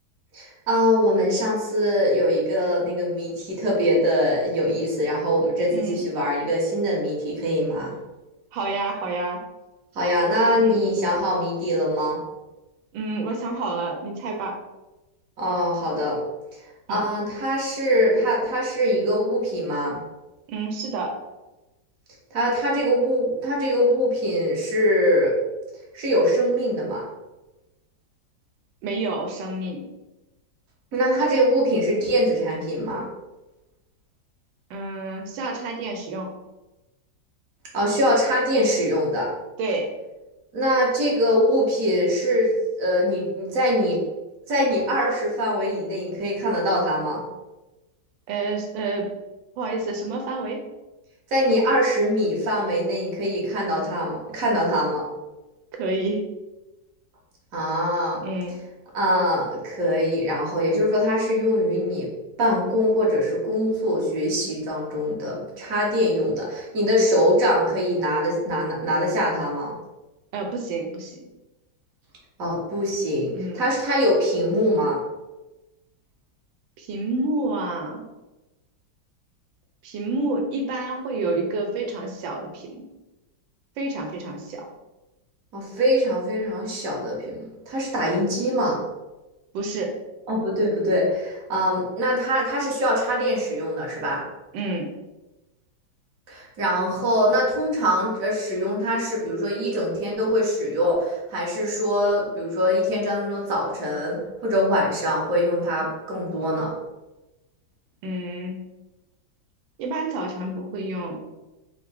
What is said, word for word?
呃，我们上次有一个那个谜题特别的有意思，然后我们这次继嗯，续玩儿一个新的谜题，可以吗？好呀，好呀。好呀，那嗯你想好谜底了吗？嗯，我想好了，你猜吧。哦，好的。嗯嗯，它是它它是一个物品吗？嗯，是的。它它这个物它这个物品是是有生命的吗？没有生命。那它这个物品是电子产品吗？嗯，需要插电使用。啊，需要插电使用的。对。那这个物品是呃，你你在你在你二十范围以内，你可以看得到它吗？呃呃，不好意思，什么范围？在你二十米范围内，你可以看到它吗？看到它吗？可以。啊嗯啊，可以。然后也就是说，它是用于你办公或者是工作、学习当中的插电用的。你的手掌可以拿得拿拿拿得下它吗？呃，不行不行。哦，不行。嗯，它是它有屏幕吗？屏幕啊，屏幕一般会有一个非常小的屏幕，非常非常小。哦，非常非常小的屏幕。它是打印机吗？不是。哦，不对不对。嗯，那它它是需要插电使用的是吧？嗯然后那通常呃使用它是比如说一整天都会使用，还是说比如说一天当中早晨或者晚上会用它更多呢？嗯，一般早晨不会用。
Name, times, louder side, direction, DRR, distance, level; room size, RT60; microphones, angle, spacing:
voice 1, 0.3-7.9 9.9-12.2 15.4-16.2 16.9-20.0 22.3-25.3 25.9-27.0 30.9-33.1 37.7-39.3 40.5-42.5 42.8-44.0 44.5-47.2 51.3-55.0 57.5-58.2 58.9-62.1 62.4-69.7 72.4-75.0 85.5-88.8 90.3-94.2 96.3-106.7, equal, 50° right, -3 dB, 1.5 m, -23 dB
voice 2, 5.7-6.0 8.5-9.4 10.5-10.8 12.9-14.6 16.9-17.0 20.5-21.2 28.8-29.8 34.7-36.3 39.6-39.9 48.3-49.1 49.6-50.6 55.7-56.2 58.2-58.6 70.3-71.2 73.3-73.6 76.8-78.0 79.8-82.8 83.8-84.7 89.5-90.0 94.5-94.9 108.0-108.6 109.8-111.2, right 2 dB, 90° right, 2 dB, 1.4 m, -29 dB
5.7 x 2.1 x 3.4 m, 1.0 s
omnidirectional pair, 2.0 m